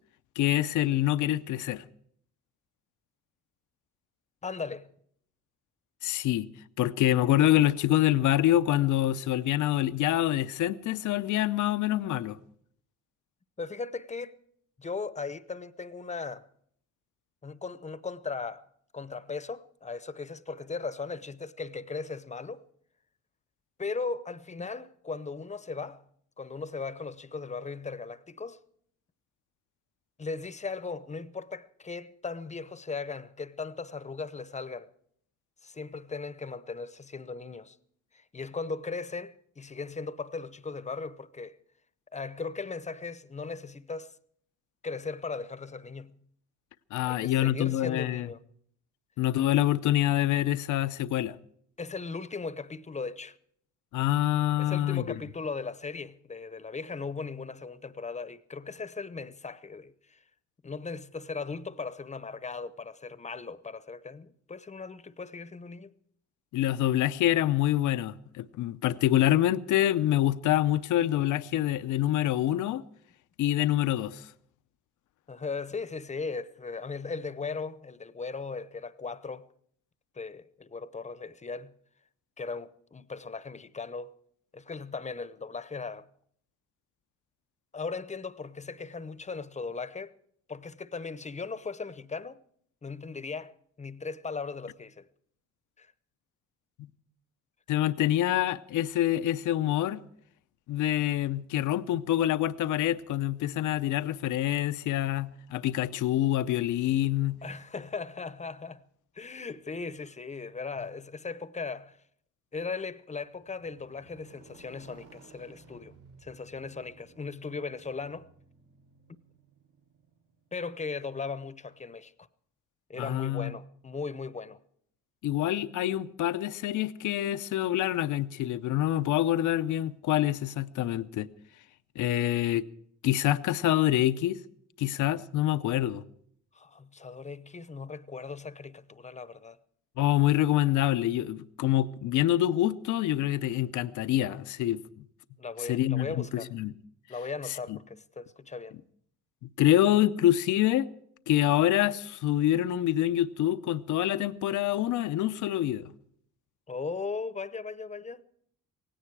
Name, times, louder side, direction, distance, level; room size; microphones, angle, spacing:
voice 1, 0.4-1.8 6.0-6.5 6.8-12.4 46.9-48.3 49.2-51.3 53.9-55.0 66.5-72.8 73.4-74.3 96.8-96.9 97.7-100.0 100.7-107.4 123.0-123.5 125.2-131.3 132.0-132.6 133.0-134.4 134.8-136.0 140.0-144.8 145.6-146.7 149.4-150.9 151.3-155.9, left 13 dB, 80° left, 0.7 m, -26 dB
voice 2, 4.4-4.9 13.6-14.4 14.8-16.5 17.4-18.7 18.9-22.6 23.8-26.1 26.4-28.6 30.2-34.9 35.6-37.8 38.1-41.6 42.1-44.1 44.8-46.2 47.0-48.4 51.8-53.4 54.6-60.2 60.6-65.9 75.3-79.5 80.1-81.8 82.4-84.1 84.5-86.1 87.7-90.2 90.5-92.4 92.8-95.1 95.8-95.9 107.4-108.8 109.1-112.0 112.5-115.9 116.2-118.3 120.5-122.1 122.9-124.6 136.5-139.6 145.4-146.5 147.1-148.8 156.7-158.2, left 4 dB, 25° left, 0.8 m, -38 dB
Motorcycle, 113.2-121.3, right 4 dB, 65° right, 7.4 m, -57 dB
17.5 x 16.5 x 4.7 m
cardioid pair, 90°, 30 cm